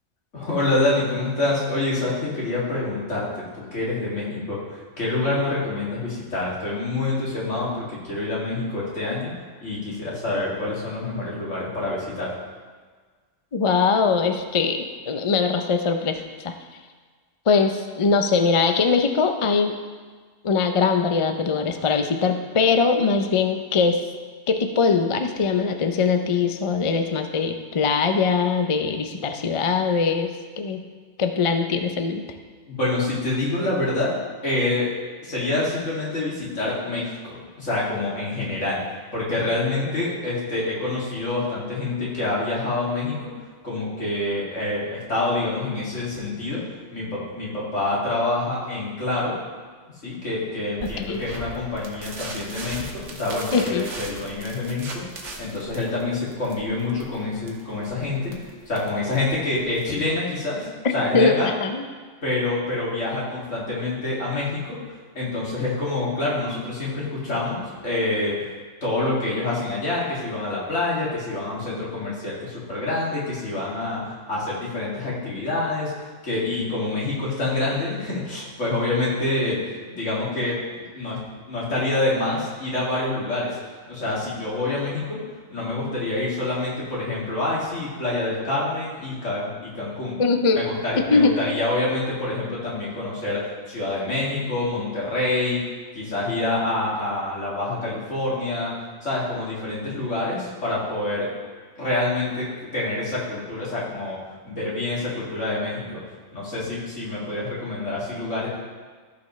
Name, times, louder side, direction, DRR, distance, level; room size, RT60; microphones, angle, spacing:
voice 1, 0.3-9.3 9.6-12.3 32.7-34.2 34.4-34.9 35.2-38.8 39.1-43.3 43.6-49.4 50.0-55.0 55.4-60.6 60.9-61.5 62.2-68.4 68.8-75.9 76.2-79.6 79.9-81.2 81.4-83.6 83.9-85.2 85.5-90.2 90.5-95.6 95.9-98.7 99.0-101.3 101.8-102.5 102.7-104.2 104.4-106.0 106.3-108.5, left 2 dB, 65° left, -7 dB, 2.7 m, -26 dB
voice 2, 13.5-16.5 17.5-19.7 20.4-24.0 24.5-30.3 30.6-30.8 31.2-32.2 51.0-51.2 53.5-53.8 61.1-61.8 90.2-90.6 91.1-91.3, left 5 dB, 45° left, 6 dB, 0.4 m, -21 dB
sound 1, 50.8-59.9, right 2 dB, 65° right, 1.5 m, -39 dB
14.5 x 5.5 x 3.1 m, 1.5 s
omnidirectional pair, 1.4 m